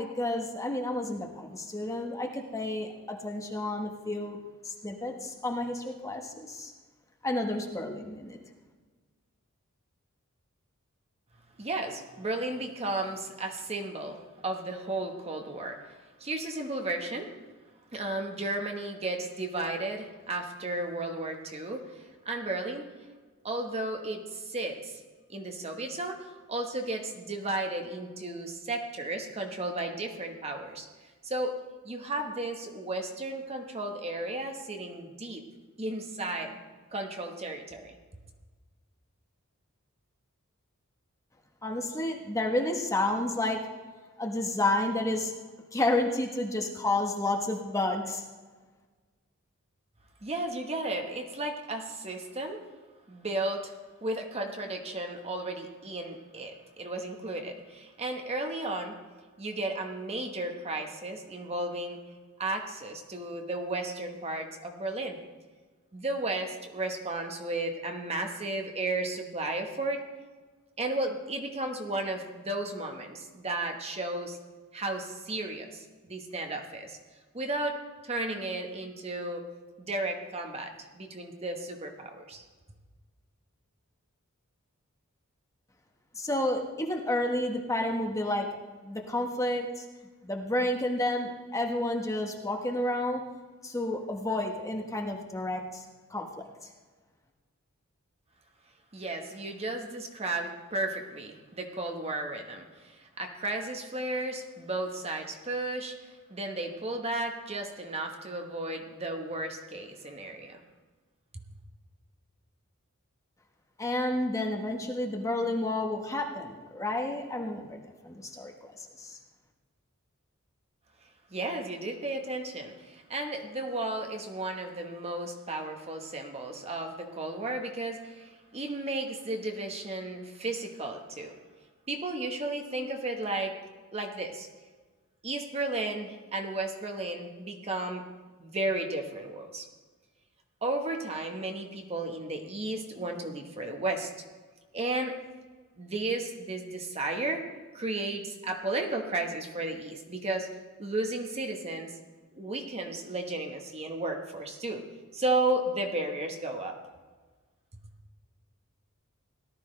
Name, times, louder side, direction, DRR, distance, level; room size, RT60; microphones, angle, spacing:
voice 1, 0.0-4.4 4.6-6.7 7.2-8.4 41.6-43.6 44.2-45.3 45.7-48.2 86.1-88.5 88.8-89.8 90.2-93.2 93.6-95.8 96.1-96.4 113.8-117.8 118.0-119.2, left 1 dB, 15° left, 2 dB, 1.1 m, -30 dB
voice 2, 11.6-15.8 16.2-17.3 17.9-22.9 23.4-25.0 25.3-31.6 31.8-35.4 35.8-36.6 36.9-37.9 50.2-52.6 53.1-53.7 54.0-59.0 59.4-62.0 62.4-65.2 65.9-70.0 70.8-74.4 74.7-77.0 77.3-77.8 78.0-79.4 79.8-82.4 98.9-110.6 111.3-111.4 121.3-131.4 131.9-133.6 133.9-134.5 135.2-138.0 138.4-139.7 140.6-144.1 144.7-145.1 145.8-147.4 147.7-150.5 150.8-152.0 152.3-154.8 155.1-156.8, right 2 dB, 30° right, 4 dB, 1.2 m, -34 dB
17.5 x 12.0 x 3.3 m, 1.3 s
head